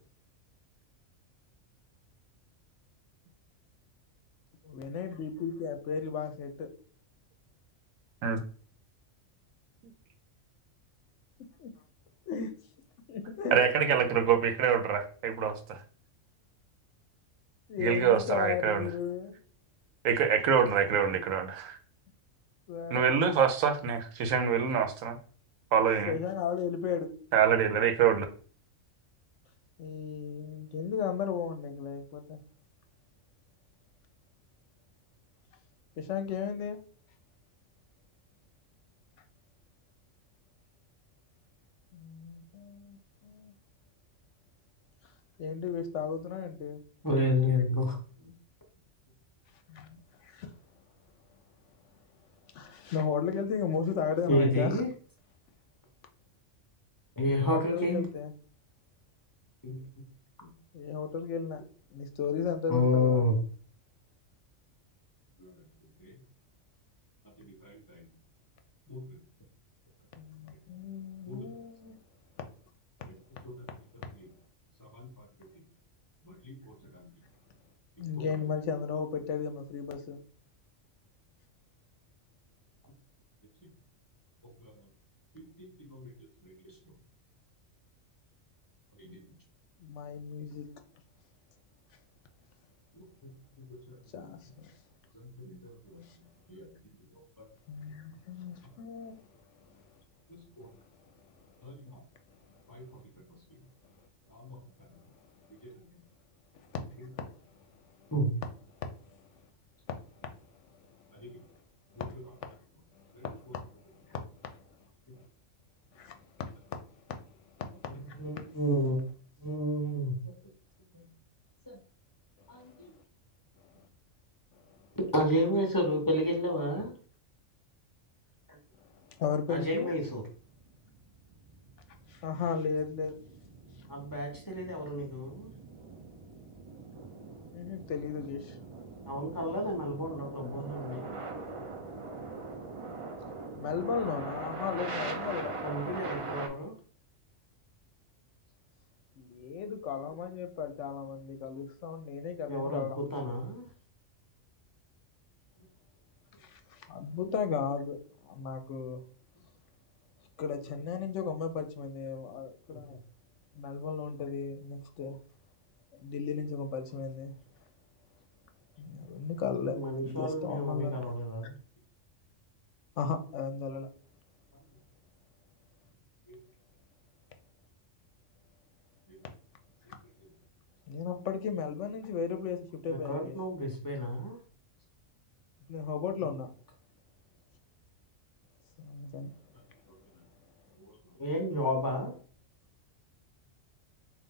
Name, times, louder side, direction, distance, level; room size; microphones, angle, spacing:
voice 1, 4.6-6.7 11.6-11.7 12.3-12.5 13.1-13.6 17.7-19.4 22.7-23.0 26.1-27.1 29.8-32.4 36.0-36.8 41.9-43.5 45.4-46.8 49.7-50.5 52.5-54.9 57.5-58.3 60.7-61.6 61.9-63.3 70.2-72.0 72.4-72.5 78.0-80.2 89.8-90.7 94.1-94.7 96.1-96.2 97.7-99.8 100.7-101.3 101.6-101.7 102.3-102.5 104.9-105.3 106.5-108.1 108.7-109.3 109.9-110.0 110.2-111.5 111.9-112.1 112.3-112.6 112.9-114.8 115.9-116.8 117.1-118.4 122.7-123.0 123.6-123.9 124.5-124.9 128.8-129.9 132.1-133.2 137.5-138.6 143.5-145.5 149.2-153.0 156.4-159.0 160.4-163.0 163.5-165.2 165.9-167.3 168.8-171.1 173.0-173.9 180.9-183.4 185.7-186.5 188.8-189.3, left 6 dB, 70° left, 0.9 m, -36 dB
voice 2, 13.5-15.8 17.8-18.9 20.0-21.8 22.9-25.2 25.7-26.1 27.3-28.2, right 7 dB, 90° right, 1.1 m, -26 dB
voice 3, 47.0-48.3 54.3-54.9 57.2-58.1 59.6-60.0 60.4-60.5 62.7-63.4 65.4-65.7 66.0-66.2 67.4-68.1 68.9-69.2 71.3-71.4 73.1-73.2 73.4-73.6 74.8-75.3 76.2-77.1 78.1-78.2 84.6-84.7 85.3-86.1 86.4-86.7 89.0-89.2 93.0-93.3 93.7-94.4 95.2-96.0 96.5-96.7 97.4-97.5 100.3-100.7 101.6-102.0 102.7-103.0 104.3-105.0 105.8-105.9 108.1-108.3 111.2-111.3 112.0-112.1 113.1-113.2 118.2-119.0 119.4-120.2 120.9-121.1 121.7-121.8 122.5-122.9 125.0-126.9 129.5-130.2 133.9-135.5 139.1-141.2 145.6-146.8 152.5-153.7 162.7-162.8 169.7-171.5 176.3-176.4 179.1-179.2 182.9-184.4 190.1-190.2 190.8-192.1, left 1 dB, 20° left, 0.8 m, -32 dB
sound 1, 130.4-146.5, right 3 dB, 55° right, 0.3 m, -42 dB
3.9 x 2.6 x 3.7 m
omnidirectional pair, 1.3 m